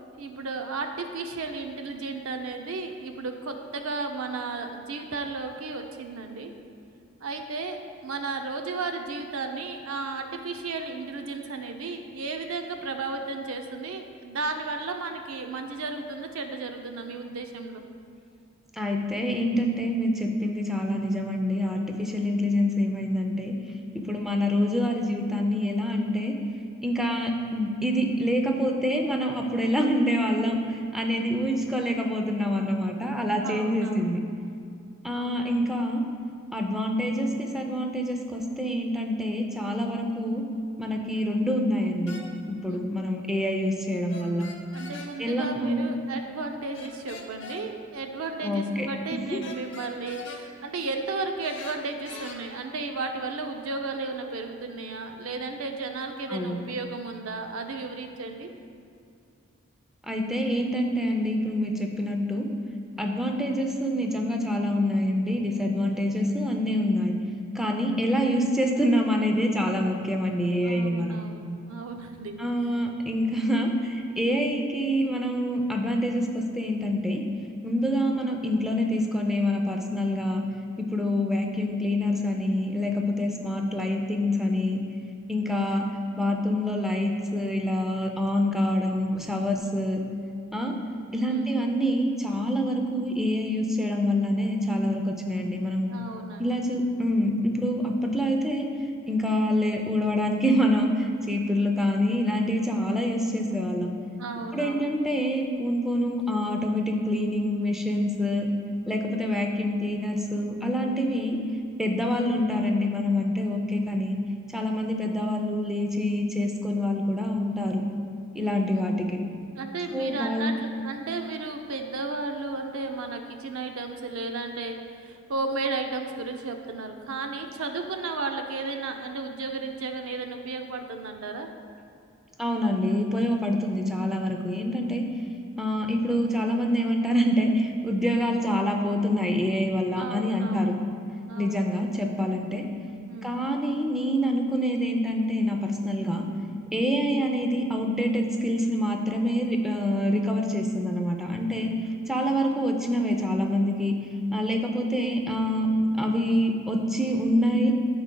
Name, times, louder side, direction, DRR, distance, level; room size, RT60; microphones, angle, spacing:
voice 1, 0.2-6.5 7.2-17.8 31.1-31.2 33.4-34.0 35.1-35.6 42.7-43.0 44.7-58.5 70.6-72.3 91.2-91.5 95.9-96.6 104.2-104.9 118.7-118.8 119.5-131.5 138.1-138.3 139.9-140.8 141.3-141.6 143.1-143.4, right 3 dB, 80° right, 5 dB, 0.6 m, -34 dB
voice 2, 18.7-23.5 23.9-26.3 26.8-34.2 35.0-36.0 36.5-40.4 40.8-42.2 42.5-44.5 45.2-45.9 48.4-48.9 49.1-49.4 56.3-56.6 60.1-62.4 63.0-67.2 67.5-71.2 72.4-77.2 77.6-80.4 80.8-84.8 85.3-85.9 86.2-90.0 90.5-90.7 91.1-95.9 96.4-98.7 99.1-103.9 104.5-108.5 108.9-111.4 111.8-114.2 114.5-117.8 118.3-119.2 119.9-120.5 132.4-135.0 135.6-140.7 141.4-142.6 143.2-146.3 146.7-151.7 152.1-153.9 154.3-155.7 156.0-157.7, equal, ahead, 1 dB, 0.5 m, -26 dB
sound 1, 42.1-42.3 44.1-45.1 46.7-47.6 49.4-50.4 51.4-52.4, left 4 dB, 60° left, 0.7 m, -41 dB
12.5 x 4.7 x 2.3 m, 2.4 s
head